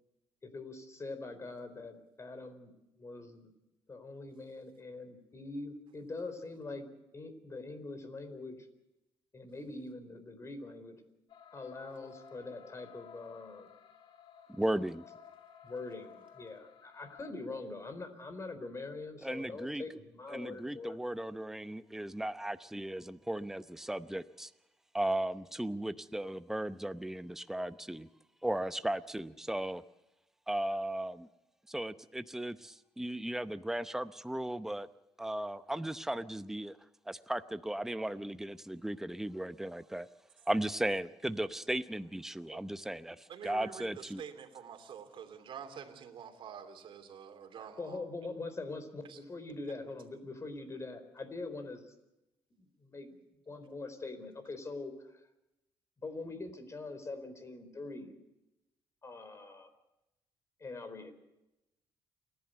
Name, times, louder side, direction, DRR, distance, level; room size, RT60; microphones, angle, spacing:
voice 1, 0.4-3.5 3.9-6.9 7.1-8.7 9.3-11.0 11.5-13.7 15.6-21.0 47.6-51.9 52.5-53.1 53.5-55.2 56.0-58.1 59.0-59.7 60.6-61.1, left 3 dB, 30° left, 9 dB, 4.3 m, -43 dB
sound 1, 11.3-17.3, left 8 dB, 65° left, 1.6 m, -55 dB
voice 2, 14.5-15.0 19.2-19.8 20.3-24.5 24.9-28.1 28.4-29.8 30.5-31.3 31.7-34.9 35.2-36.8 37.1-40.1 40.5-44.2, right 1 dB, 5° right, 12 dB, 0.8 m, -36 dB
voice 3, 43.3-43.9 44.2-48.0 49.1-49.2, right 7 dB, 65° right, 7 dB, 3.0 m, -47 dB
29.0 x 11.0 x 8.1 m, 0.91 s
supercardioid pair, 80°, 10 cm